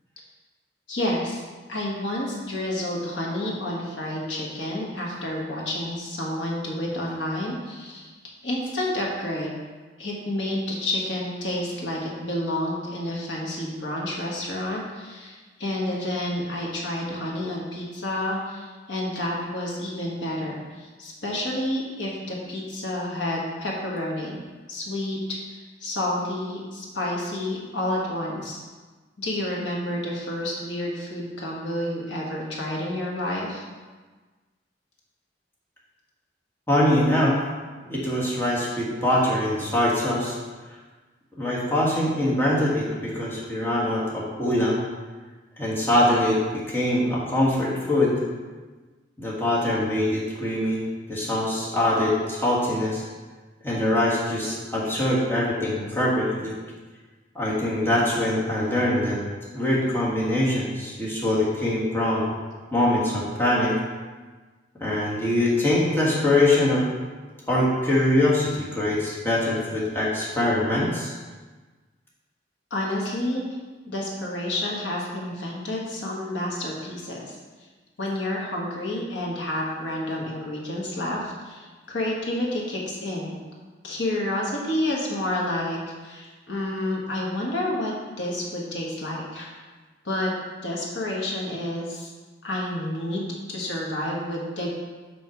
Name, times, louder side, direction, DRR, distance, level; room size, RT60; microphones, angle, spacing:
voice 1, 0.9-1.4 1.7-8.1 8.4-9.5 10.0-24.4 24.7-28.6 29.2-33.7 72.7-73.4 73.9-77.4 78.0-83.3 83.8-87.9 88.2-89.5 90.0-90.3 90.6-92.1 92.4-94.7, left 1 dB, 80° left, -3 dB, 1.5 m, -29 dB
voice 2, 36.7-37.4 37.9-40.4 41.4-44.8 45.6-46.4 46.7-48.2 49.2-53.0 53.6-56.5 57.3-59.2 59.5-62.3 62.7-63.7 64.8-66.8 67.5-71.1, left 1 dB, 10° left, -7 dB, 1.6 m, -23 dB
6.2 x 5.7 x 4.5 m, 1.3 s
head